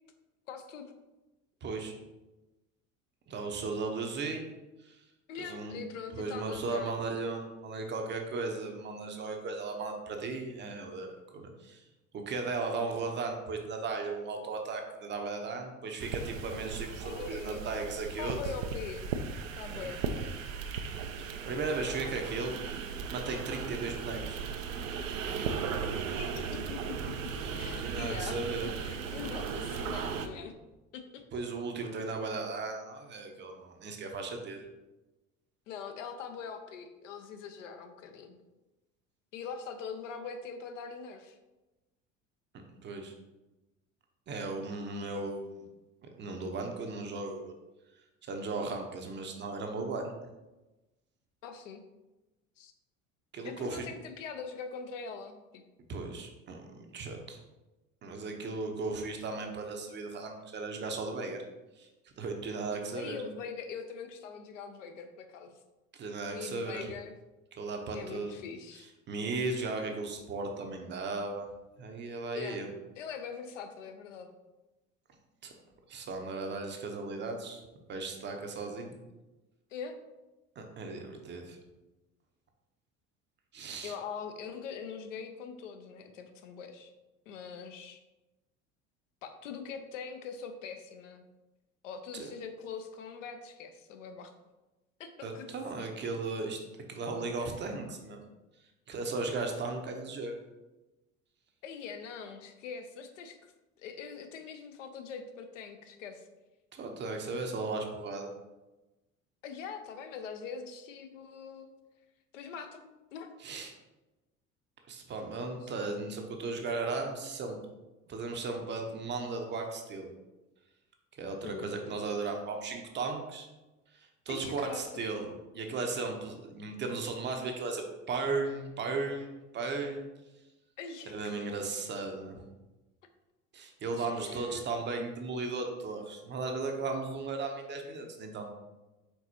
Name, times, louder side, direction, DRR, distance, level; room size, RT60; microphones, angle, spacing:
voice 1, 0.5-0.9 5.3-6.9 17.0-17.6 18.2-19.1 19.6-20.3 26.2-30.6 30.9-31.2 35.7-38.4 39.3-41.4 51.4-51.8 52.6-52.7 53.4-55.6 62.9-65.6 66.3-67.2 67.9-68.9 72.3-72.6 72.9-74.3 79.7-80.0 83.8-86.9 87.3-88.0 89.2-91.3 91.8-94.3 95.0-95.5 95.8-96.1 101.6-103.5 103.8-106.3 109.4-111.7 112.3-113.3 115.6-115.7 121.4-121.7 124.3-124.8 130.8-131.8 134.0-134.6, left 6 dB, 65° left, 7 dB, 0.6 m, -43 dB
voice 2, 1.6-1.9 3.3-4.5 4.8-5.0 5.4-5.8 6.1-11.8 12.1-18.4 19.7-19.9 21.2-22.6 23.1-24.4 27.5-28.7 31.3-34.6 42.8-43.1 44.3-45.7 46.2-47.5 48.2-50.1 53.3-53.8 55.9-57.4 58.0-61.4 61.8-61.9 62.2-63.2 65.9-66.9 67.6-68.3 69.1-71.5 71.8-72.7 75.4-75.5 75.9-77.6 77.9-78.9 80.6-81.6 83.5-83.9 92.2-92.3 95.2-96.6 96.9-98.2 98.9-100.4 106.7-108.3 113.4-113.7 114.9-117.6 118.1-120.1 121.2-123.5 123.9-130.1 131.1-132.4 133.5-138.5, right 3 dB, 25° right, 3 dB, 0.6 m, -36 dB
sound 1, 16.0-30.3, right 6 dB, 70° right, 0.5 m, -37 dB
4.5 x 3.9 x 2.7 m, 1.1 s
figure-of-eight pair, 65°, 41 cm